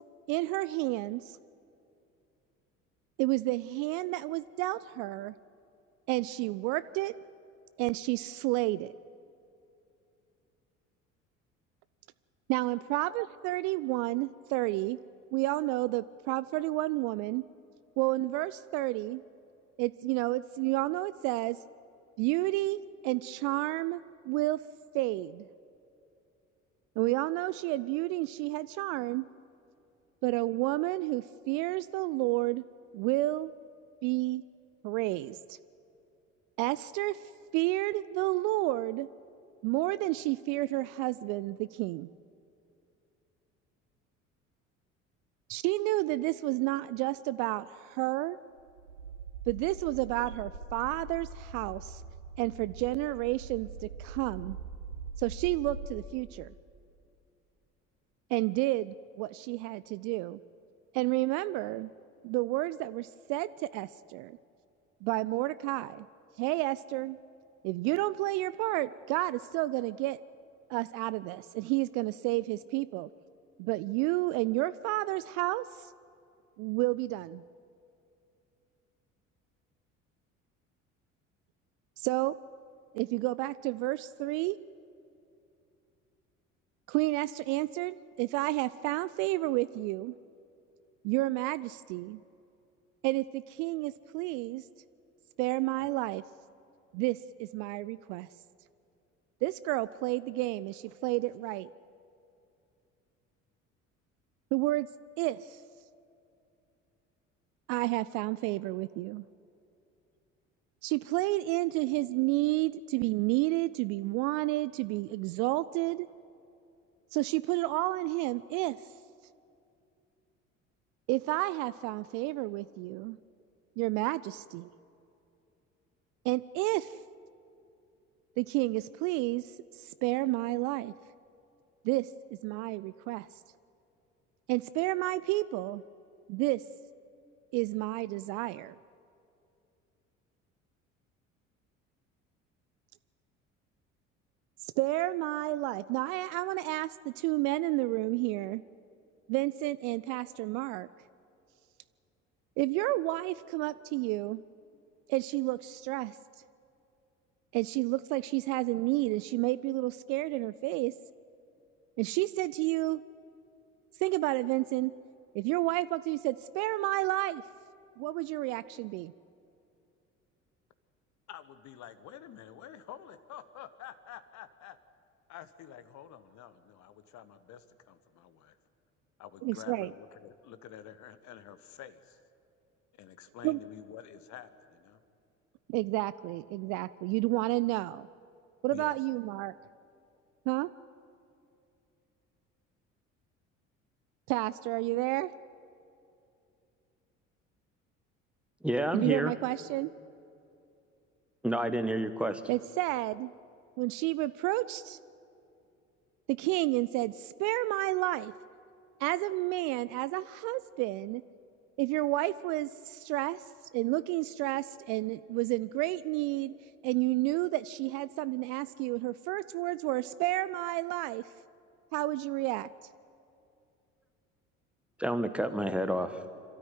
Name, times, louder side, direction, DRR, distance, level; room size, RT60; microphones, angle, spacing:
voice 1, 0.3-1.2 3.2-5.3 6.1-7.1 7.8-8.9 12.5-15.0 15.3-17.4 18.0-19.2 19.8-21.6 22.2-24.6 24.9-25.5 27.0-29.2 30.2-32.6 32.9-33.5 34.0-34.4 34.8-35.6 36.6-37.2 37.5-39.1 39.6-42.1 45.5-48.4 49.5-52.0 52.4-54.6 55.2-56.5 58.3-60.4 60.9-61.9 62.2-64.4 65.0-66.1 66.4-67.2 67.6-70.2 70.7-73.1 73.6-75.6 76.6-77.4 82.0-82.3 82.9-84.6 86.9-90.1 91.0-92.2 93.0-94.6 95.4-96.2 96.9-98.3 99.4-101.7 104.5-104.9 105.2-105.6 107.7-109.2 110.8-116.1 117.1-118.8 121.1-123.2 123.8-124.7 126.2-127.0 128.4-129.4 129.7-130.9 131.8-133.3 134.5-135.8 136.3-136.6 137.5-138.7 144.6-148.6 149.3-150.9 152.6-154.4 155.1-156.2 157.5-160.9 162.0-163.0 164.0-164.9 165.3-167.4 168.0-169.1 179.4-179.9 183.4-183.6 185.7-188.1 188.6-189.5 190.5-190.7 194.3-195.3 198.9-199.9 202.5-203.3 203.8-205.0 206.3-208.3 209.0-211.2 211.8-213.4 213.7-216.5 216.8-221.2 221.9-222.7, right 19 dB, 50° right, 17 dB, 0.5 m, -30 dB
sound 1, 48.6-55.9, right 3 dB, 85° right, 1.3 m, -43 dB
voice 2, 171.3-174.8 175.3-178.6 179.2-182.2 183.0-185.0 188.7-188.9, left 10 dB, 45° left, 13 dB, 1.1 m, -49 dB
voice 3, 198.6-199.3 201.4-202.4 225.0-226.2, right 1 dB, 5° right, 10 dB, 1.3 m, -29 dB
26.5 x 13.0 x 9.3 m, 2.6 s
figure-of-eight pair, 60°, 39 cm